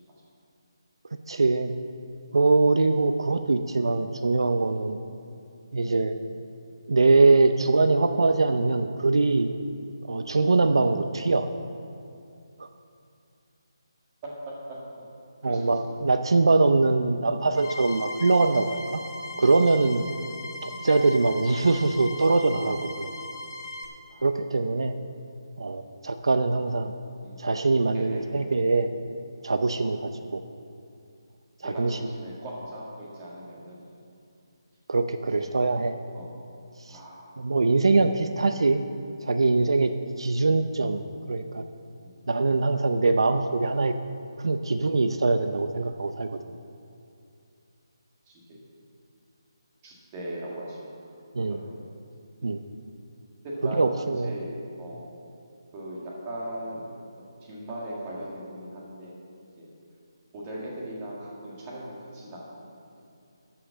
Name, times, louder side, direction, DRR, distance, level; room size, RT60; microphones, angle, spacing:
voice 1, 1.1-1.7 2.3-5.0 5.7-6.1 6.9-9.5 10.1-11.5 12.6-12.7 15.4-19.0 19.4-20.0 20.6-23.1 24.2-24.9 25.6-26.9 27.4-28.9 29.4-30.4 31.6-32.0 34.9-35.9 36.9-37.0 37.4-38.8 39.2-39.9 40.2-41.6 42.3-43.9 44.4-46.3 51.3-51.6 52.4-52.6 53.6-54.3, right 3 dB, 80° right, 8 dB, 0.6 m, -23 dB
sound 1, 17.5-23.8, left 2 dB, 45° left, 1.6 m, -38 dB
voice 2, 31.6-33.8 36.1-36.3 36.9-37.3 42.0-42.2 48.3-48.6 49.8-50.9 51.4-51.8 53.4-55.0 55.7-56.8 57.4-59.1 59.6-59.7 60.3-62.6, right 1 dB, 20° right, -5 dB, 2.0 m, -39 dB
13.0 x 5.8 x 7.2 m, 2.5 s
hypercardioid pair, 170°, 3 cm